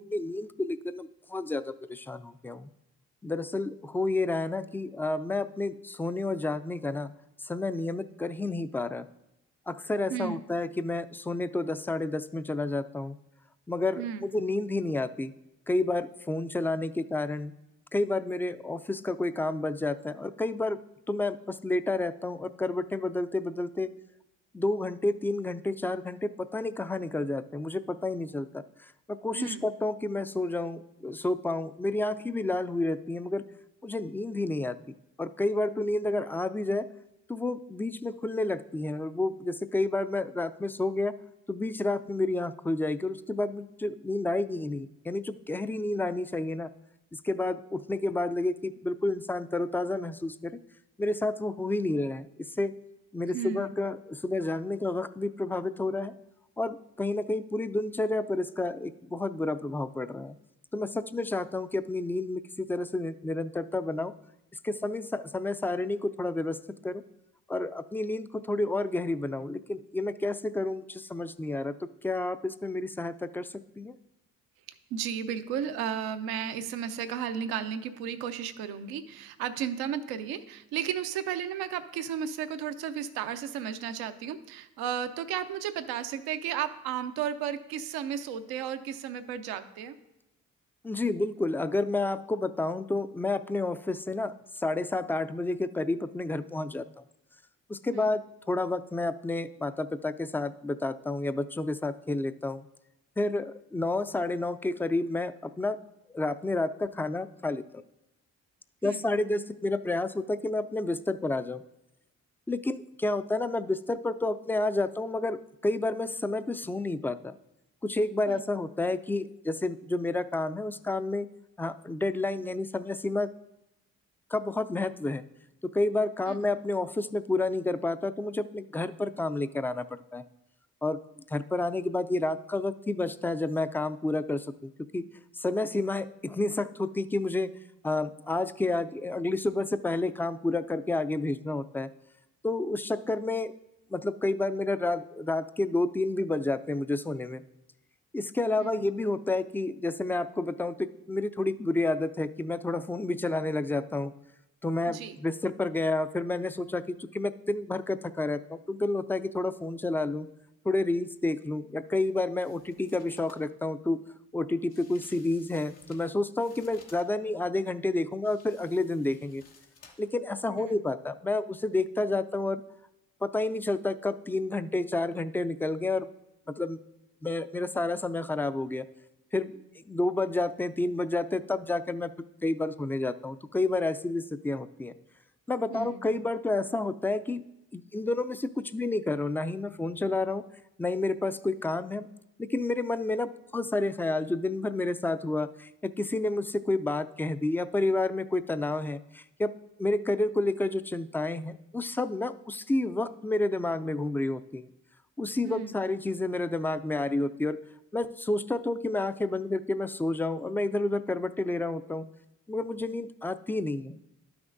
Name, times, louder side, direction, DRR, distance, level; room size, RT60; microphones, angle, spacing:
voice 1, 0.0-2.7 3.2-7.1 7.4-9.1 9.7-13.2 13.7-15.3 15.7-17.5 17.9-20.8 21.1-23.9 24.5-28.6 29.1-33.5 33.8-36.9 37.3-41.2 41.5-46.7 47.1-50.5 51.0-52.7 53.1-56.1 56.6-60.3 60.7-64.1 64.6-66.6 66.8-67.0 67.5-73.9 90.8-96.8 97.7-102.7 103.2-105.8 106.1-107.8 108.8-111.6 112.5-115.4 115.6-117.3 117.8-121.3 121.6-123.3 124.3-125.2 125.7-129.9 130.1-130.3 130.8-131.0 131.3-135.0 135.3-137.5 137.8-141.9 142.4-143.5 143.9-147.4 148.1-154.1 154.6-160.3 160.6-164.0 164.3-169.4 170.0-172.6 173.2-176.1 176.6-176.8 177.2-178.9 179.3-182.1 182.4-185.0 185.5-187.4 187.7-190.4 190.8-192.1 192.4-199.5 199.8-204.7 205.2-207.6 207.9-212.1 212.5-214.0, left 2 dB, 5° left, 11 dB, 0.3 m, -30 dB
voice 2, 29.3-29.6 53.3-53.7 74.9-90.0 97.9-98.1 108.8-109.0 118.3-118.4 126.3-126.4 148.6-148.9 154.9-155.2 170.5-170.8 185.7-186.1 205.4-205.8, right 9 dB, 80° right, 10 dB, 0.6 m, -34 dB
sound 1, 161.9-162.1 162.4-163.5 164.7-167.1 168.2-170.2 170.5-170.6, left 4 dB, 90° left, 1.3 m, -57 dB
12.0 x 6.0 x 2.6 m, 0.94 s
hypercardioid pair, 45°, 37 cm